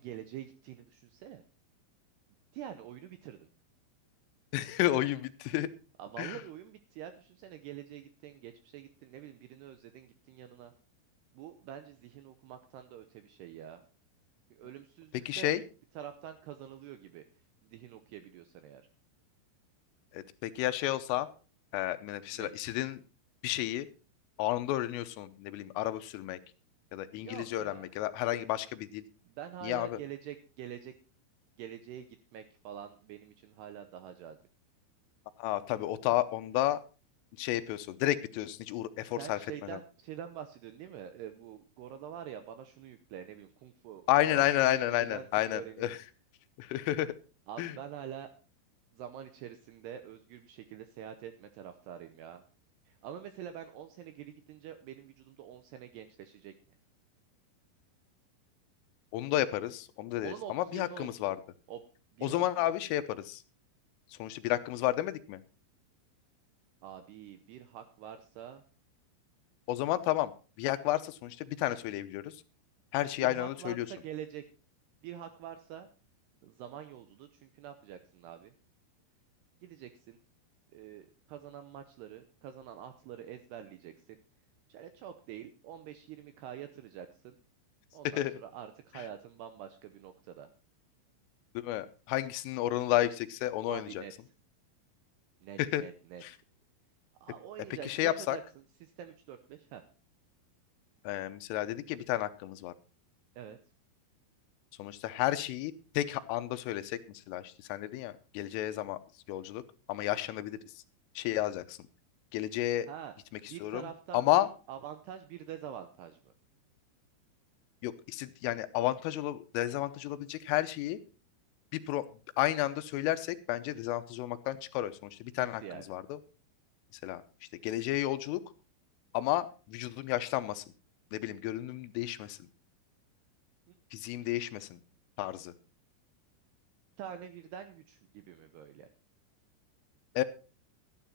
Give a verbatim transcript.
geleceğe gittiğini düşünsene. Yani oyunu bitirdim. Oyun bitti. Aa, vallahi oyun bitti ya. Düşünsene geleceğe gittin, geçmişe gittin, ne bileyim birini özledin, gittin yanına. Bu bence zihin okumaktan da öte bir şey ya. Ölümsüzlük Peki şey? bir taraftan kazanılıyor gibi. Zihin okuyabiliyorsan eğer. Evet, peki ya şey olsa, e, mesela istediğin bir şeyi anında öğreniyorsun. Ne bileyim araba sürmek ya da İngilizce Yok ya. öğrenmek ya da herhangi başka bir dil. Ben Niye hala abi? gelecek gelecek geleceğe gitmek falan benim için hala daha cazip. Aa, tabii o ta, onda şey yapıyorsun. Direkt bitiriyorsun hiç uğra- efor Sen sarf etmeden. şeyden şeyden bahsediyorsun değil mi? E, bu Gora'da var ya bana şunu yükle ne bileyim Kung Fu Aynen falan aynen aynen aynen şeyden aynen. öğreneyim. Abi ben hala zaman içerisinde özgür bir şekilde seyahat etme taraftarıyım ya. Ama mesela ben on sene geri gidince benim vücudumda on sene gençleşecek mi? Onu da yaparız. Onu da Onun deriz. Ama bir opsiyonu hakkımız olsun. vardı. O O bir zaman hak abi şey yaparız. Sonuçta bir hakkımız var demedik mi? abi bir hak varsa O zaman tamam. Bir hak varsa sonuçta bir tane söyleyebiliyoruz. Her şeyi bir aynı anda hak varsa söylüyorsun. gelecek. Bir hak varsa zaman yolculuğu. Çünkü ne yapacaksın abi? Gideceksin. e, kazanan maçları, kazanan atları ezberleyeceksin. Şöyle çok değil. on beş yirmi K yatıracaksın. Ondan sonra artık hayatın bambaşka bir noktada. Değil mi? Hangisinin oranı daha yüksekse onu Abi net. oynayacaksın. Net net net. Aa, E, e peki oynayacaksın, şey yapsak? yapacaksın. Sistem üç dört beş. Ha. e, mesela dedik ya bir tane hakkımız var. Evet. Sonuçta her şeyi tek anda söylesek mesela işte sen dedin ya geleceğe zaman yolculuk ama yaşlanabiliriz. Şeyi yazacaksın. Geleceğe Ha, gitmek bir istiyorum taraftan ama avantaj bir dezavantaj mı? yok iste- yani avantaj ola- dezavantaj olabilecek her şeyi bir pro aynı anda söylersek bence dezavantaj olmaktan çıkar o. Sonuçta bir tane Nasıl hakkımız yani? vardı. Mesela işte geleceğe yolculuk ama vücudum yaşlanmasın. Ne bileyim görünümüm değişmesin. Fiziğim değişmesin tarzı. Bir tane birden güç gibi mi böyle? E,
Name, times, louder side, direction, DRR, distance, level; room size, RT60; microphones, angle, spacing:
voice 1, 0.0-1.4 2.5-3.5 6.0-10.7 11.3-13.8 14.5-15.5 16.0-17.2 17.6-18.8 22.3-22.5 27.2-27.9 29.3-30.9 31.6-32.1 32.3-34.4 39.1-46.0 47.5-48.3 48.9-52.4 52.9-56.5 60.2-61.3 61.7-61.8 62.1-62.7 66.8-68.6 73.2-74.4 75.0-75.9 76.4-78.5 79.6-80.2 80.7-84.2 84.7-87.4 87.9-90.5 93.7-94.1 95.4-96.2 97.2-99.8 103.4-103.6 112.9-113.1 113.5-116.3 125.4-125.8 133.7-133.8 134.1-134.3 137.0-138.9, right 10 dB, 85° right, 9 dB, 2.4 m, -46 dB
voice 2, 4.5-5.7 6.2-6.4 15.3-15.6 20.1-21.3 21.7-23.0 23.4-23.9 24.4-26.4 26.9-29.0 29.6-30.0 35.4-36.8 37.4-39.8 44.1-46.0 46.6-47.1 47.6-47.7 59.1-61.4 62.2-63.4 64.2-65.4 69.7-70.3 70.6-72.3 72.9-73.9 88.2-88.3 91.6-94.0 95.6-95.8 96.2-96.3 97.9-98.4 101.0-102.7 104.8-107.0 107.3-109.0 109.3-109.6 109.9-110.6 111.2-111.8 112.3-112.9 113.6-113.9 114.1-114.5 117.8-121.0 121.7-122.1 122.4-126.2 127.0-127.2 127.6-128.4 129.1-130.6 131.1-132.4 133.9-134.8 135.2-135.5 140.2-140.3, left 14 dB, 90° left, 11 dB, 3.4 m, -31 dB
13.0 x 11.5 x 4.2 m, 0.34 s
omnidirectional pair, 5.7 m